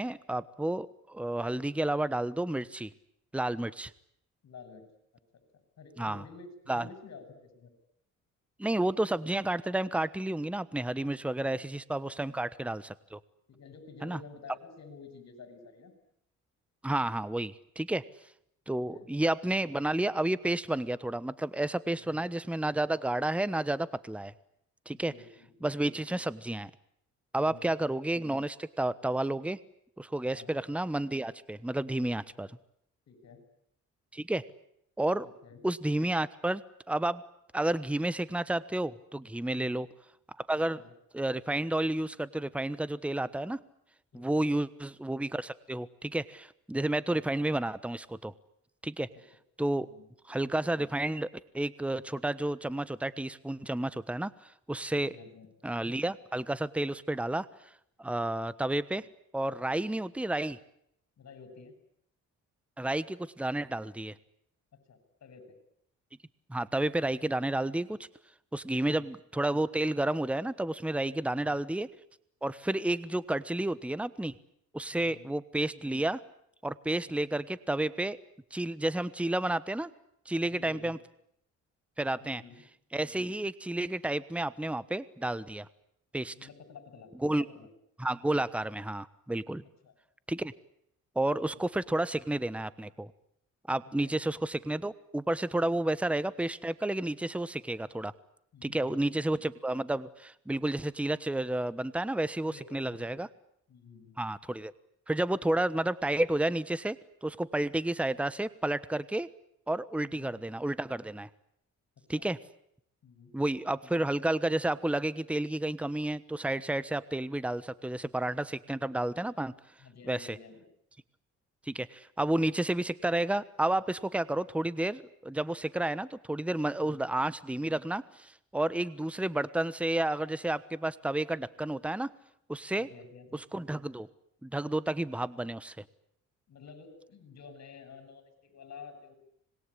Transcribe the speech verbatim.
आप वो अ, हल्दी के अलावा डाल दो मिर्ची, लाल मिर्च। लाल मिर्च, अच्छा अच्छा, हरी हाँ, हरी मिर्च, हरी लाल। मिर्च भी डाल सकते हैं इसमें? नहीं, वो तो सब्जियां काटते टाइम काट ही ली होंगी ना आपने, हरी मिर्च वगैरह ऐसी चीज तो आप उस टाइम काट के डाल सकते हो। ठीक है, जो पिज्जा है ना। मसाला बताया था अब सेम वही चीज़ें सारी की सारी ना? हाँ हाँ वही ठीक है। तो ठीक है। ये आपने बना लिया। अब ये पेस्ट बन गया थोड़ा, मतलब ऐसा पेस्ट बना है जिसमें ना ज्यादा गाढ़ा है ना ज्यादा पतला है। ठीक है। ठीक। बस बीच बीच में सब्जियां हैं। अब आप क्या हम्म। करोगे, एक नॉन स्टिक तवा लोगे, उसको गैस पे हाँ। रखना मंदी आंच पे, मतलब धीमी आंच पर। ठीक है। ठीक है। और ठीक है। उस धीमी आंच पर, अब आप अगर घी में सेकना चाहते हो तो घी में ले लो। आप अगर ठीक है। रिफाइंड ऑयल यूज करते हो, रिफाइंड का जो तेल आता है ना, वो हाँ। यूज वो भी कर सकते हो। ठीक है। जैसे मैं तो रिफाइंड में ही बनाता हूँ इसको तो। ठीक है। अच्छा। तो हम्म। हल्का सा रिफाइंड, एक छोटा जो चम्मच होता है, टी स्पून चम्मच होता है ना, उससे ठीक है। अ, लिया, हल्का सा तेल उस पे डाला अ, तवे पे। और राई नहीं होती, राई, राई होती है। राई के कुछ दाने डाल दिए। अच्छा, तवे पे? ठीक है। हाँ, तवे पे राई के दाने डाल दिए कुछ। उस घी में जब थोड़ा वो तेल गर्म हो जाए ना, तब उसमें राई के दाने डाल दिए। और फिर एक जो करचली होती है ना अपनी, उससे हाँ। वो पेस्ट लिया। और पेस्ट लेकर के तवे पे, चील जैसे हम चीला बनाते हैं ना, चीले के टाइम पे हम हम्म। फिराते हैं, हम्म। ऐसे ही एक चीले के टाइप में आपने वहां पे डाल दिया पेस्ट। मतलब पतला पतला गोल, पतला पतला? हाँ गोल आकार में, हाँ बिल्कुल। अच्छा। ठीक है। और उसको फिर थोड़ा सिकने देना है अपने को। आप नीचे से उसको सिकने दो, ऊपर से थोड़ा वो वैसा रहेगा पेस्ट टाइप का, लेकिन नीचे से वो सिकेगा थोड़ा। ठीक है, वो हम्म। नीचे से वो चिप मतलब बिल्कुल जैसे चीला च- बनता है ना, वैसे ही वो सिकने लग चिपक जाएगा। जाएगा। हम्म। हाँ थोड़ी देर। फिर जब वो थोड़ा मतलब टाइट हो जाए नीचे से, तो उसको पलटे की सहायता से पलट करके और उल्टी कर देना, उल्टा कर देना है। अच्छा। ठीक है। हम्म। वही, अब फिर हल्का हल्का जैसे आपको लगे कि तेल की कहीं कमी है, तो साइड साइड से आप तेल भी डाल सकते हो, जैसे पराठा सेकते हैं तब डालते हैं ना पान, हाँ जी हाँ जी हाँ वैसे। जी हाँ जी। ठीक। ठीक है। अब वो नीचे से भी सिकता रहेगा। अब आप इसको क्या करो, थोड़ी देर जब वो सिक रहा है ना, तो थोड़ी देर म- उस आंच धीमी रखना। और एक दूसरे बर्तन से, या अगर जैसे आपके पास तवे का ढक्कन होता है ना, उससे हाँ जी हाँ जी हाँ जी। उसको ढक दो। ढक दो ताकि भाप बने उससे। मतलब जो हमने नॉन स्टिक वाला जो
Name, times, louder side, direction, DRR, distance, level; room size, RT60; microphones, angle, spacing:
voice 1, 0.0-2.9 3.3-3.9 6.0-6.2 6.7-6.9 8.6-13.2 14.0-14.2 16.8-18.0 18.7-24.3 24.9-25.1 25.6-26.7 27.3-29.6 30.0-32.5 34.1-34.4 35.0-35.3 35.6-36.6 36.9-37.2 37.5-39.9 40.4-40.8 41.1-43.6 44.1-48.3 48.8-49.1 49.6-49.9 50.3-54.3 54.7-55.1 55.6-57.5 58.0-59.1 59.3-60.6 62.8-64.1 66.5-68.0 68.5-71.9 72.4-74.3 74.7-76.2 76.6-78.2 78.5-79.9 80.3-81.0 82.0-82.4 82.9-85.7 86.1-86.3 87.2-87.4 88.0-89.6 90.3-90.5 91.1-93.1 93.7-98.1 98.6-103.3 104.2-104.7 105.1-109.3 109.7-111.3 112.1-112.4 113.3-119.5 120.1-120.4 121.7-132.1 132.5-132.9 133.5-134.1 134.4-135.8, right 1 dB, 5° right, 17 dB, 1.1 m, -31 dB
voice 2, 4.4-4.9 5.5-7.7 11.0-11.1 11.4-11.7 12.3-12.4 13.5-15.9 18.9-19.1 21.9-22.2 24.9-26.2 27.4-27.7 30.3-30.6 32.5-32.6 33.1-33.4 35.2-35.6 40.7-40.9 44.1-44.5 49.0-49.1 49.8-50.1 54.9-55.5 61.2-61.7 64.7-65.5 68.7-69.1 74.9-75.3 77.3-77.4 80.5-81.0 82.2-82.6 86.4-87.7 89.8-90.0 91.4-91.6 93.9-94.2 98.5-99.1 102.4-103.2 103.7-104.2 110.0-110.3 112.1-112.3 113.0-113.3 119.8-120.7 126.7-127.1 132.8-133.4 136.5-139.1, left 5 dB, 60° left, 9 dB, 7.2 m, -51 dB
26.0 x 21.5 x 9.9 m, 0.73 s
cardioid pair, 90°, 30 cm